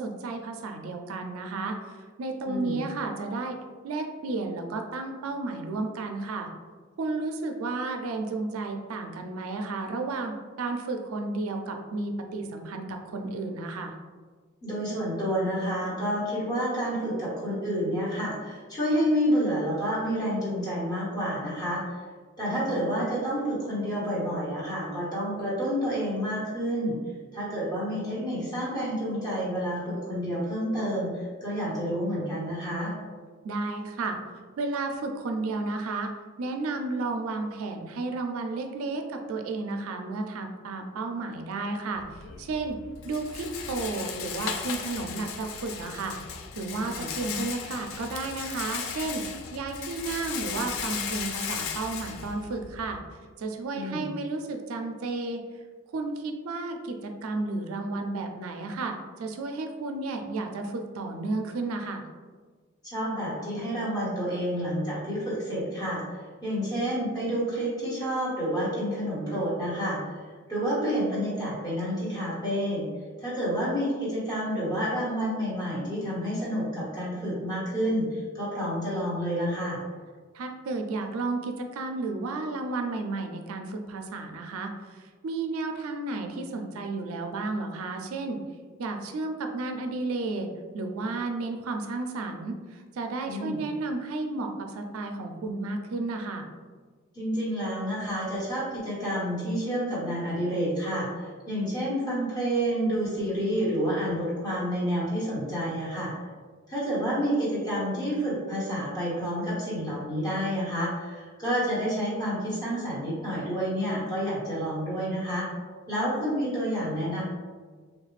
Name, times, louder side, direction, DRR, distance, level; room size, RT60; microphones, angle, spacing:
voice 1, 0.0-3.6 3.8-6.5 7.0-13.9 33.4-34.2 34.6-36.1 36.4-42.8 43.0-46.2 46.6-49.2 49.5-53.0 53.4-55.4 55.9-62.0 80.3-88.4 88.8-90.5 90.7-96.5, right 3 dB, 85° right, 4 dB, 0.4 m, -32 dB
voice 2, 2.4-2.8 14.6-21.8 22.4-27.0 27.3-32.9 47.0-47.1 53.7-54.1 62.8-70.1 70.5-72.9 73.2-79.8 93.2-93.6 97.1-106.1 106.7-115.5 115.9-117.2, equal, 20° left, -9 dB, 1.3 m, -29 dB
Rattle, 42.0-53.0, left 6 dB, 80° left, 0.3 m, -36 dB
3.3 x 2.4 x 3.1 m, 1.5 s
head